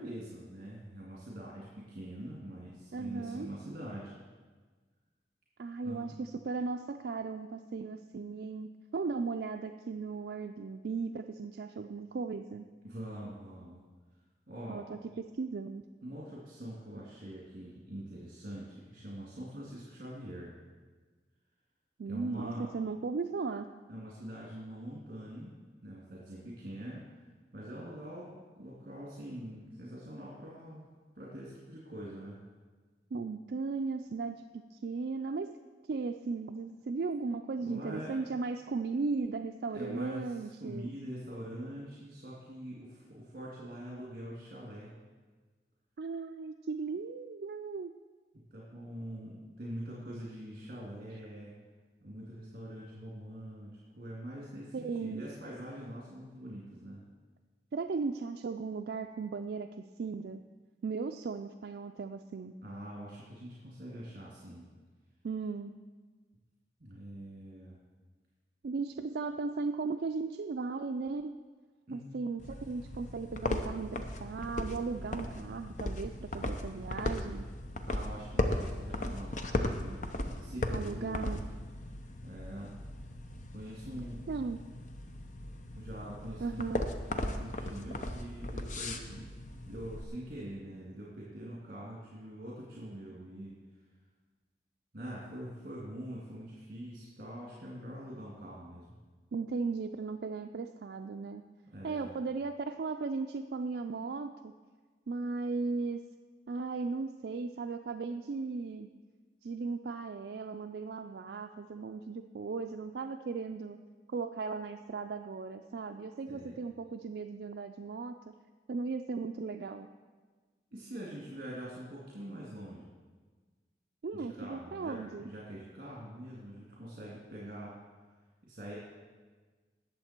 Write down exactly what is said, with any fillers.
Cabeça, né? É uma cidade pequena, mas ainda assim é uma Aham. cidade. Ah, eu acho que é Ah, super a nossa cara um passeio assim, hein? Vamos dar uma olhada aqui no Airbnb para ver se a gente acha alguma coisa? vamos, vamos. Ó, eu tô Ó, aqui pesquisando. uma outra opção que eu achei aqui interessante, que chama São Francisco Xavier. É Hum, nossa, esse eu uma, nunca ouvi falar. é uma cidade numa montanha, né? Uma cidadezinha pequena, mas é um local, local assim, sensacional para para ter esse tipo de coisa, né? Montanha, cidade pequena, mas tem o que assim? Você viu alguma coisa de Lá interessante? É é, mais comida, é mais comida, restaurantes? restaurante, só que o, f- o forte lá é aluguel de chalé. Ai, que lindo! Então, tem muita coisa de chalé, muito restaurante romântico, é mais nesse sentido. E as Sei. paisagens lá são muito bonitas, né? Será que a gente acha algum lugar com banheira aquecida? Meu sonho é ficar em um hotel assim. Ah, eu acho que a gente consegue achar, sim. Hum. É, A gente precisava pensar em como que a gente vai, né? uhum. Assim, será que a gente consegue pegar um carro emprestado, alugar um carro, talvez, para fazer essa viagem? Ah, eu acho melhor pegar um, se for, Alugar? é, conheço um, Não. já conheci um, Aham. conheci um tio meu que ele foi, deu sem querer, né? Ele deu P T no carro de outro tio meu e, né, foi, foi ruim, foi muito difícil e tal. Acho que é melhor alugar um carro mesmo. Entendi, para não pegar emprestado, né? É, eu É, poderia até falar pra gente ir com a minha moto, mas, ai, não sei, sabe? Eu acabei de, de limpar ela, mandei lavar, fazer um monte de coisa, eu não tava querendo colocar ela na estrada agora, sabe? Eu sei que você tem um pouco de medo de andar de moto, então não ia ser muito legal. e se a gente viajasse um pouquinho mais longe de Hum, tipo, carro? pra Já, onde? já que é de carro mesmo, a gente consegue pegar e sair.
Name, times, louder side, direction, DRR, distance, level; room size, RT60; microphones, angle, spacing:
voice 1, 0.0-4.1 5.8-6.1 12.8-13.8 14.5-14.8 16.0-20.5 22.0-22.7 23.9-25.5 25.8-27.3 27.5-30.9 31.1-32.4 37.6-38.2 39.7-44.9 48.3-51.5 52.0-57.0 62.6-64.7 66.8-67.8 71.9-72.1 77.8-81.4 82.2-82.8 83.5-84.3 85.7-86.8 87.1-89.3 89.7-93.6 94.9-99.0 101.7-102.1 116.3-116.6 120.7-122.9 124.1-127.7 128.4-128.8, equal, 50° right, -5 dB, 2.6 m, -44 dB
voice 2, 2.9-3.5 5.6-12.7 14.7-15.0 15.3-15.8 22.0-23.7 33.1-35.5 35.9-40.9 46.0-47.9 54.7-55.2 57.7-60.4 60.8-62.5 65.2-65.7 68.6-71.4 71.9-77.4 80.7-81.4 84.3-84.6 86.4-86.8 99.3-101.4 101.8-104.5 105.1-106.0 106.5-108.9 109.4-113.8 114.1-118.3 118.7-119.9 124.0-125.3, right 4 dB, 65° right, 6 dB, 0.4 m, -37 dB
sound 1, 72.4-90.0, left 1 dB, 45° left, 0.8 m, -37 dB
19.5 x 7.3 x 4.4 m, 1.4 s
head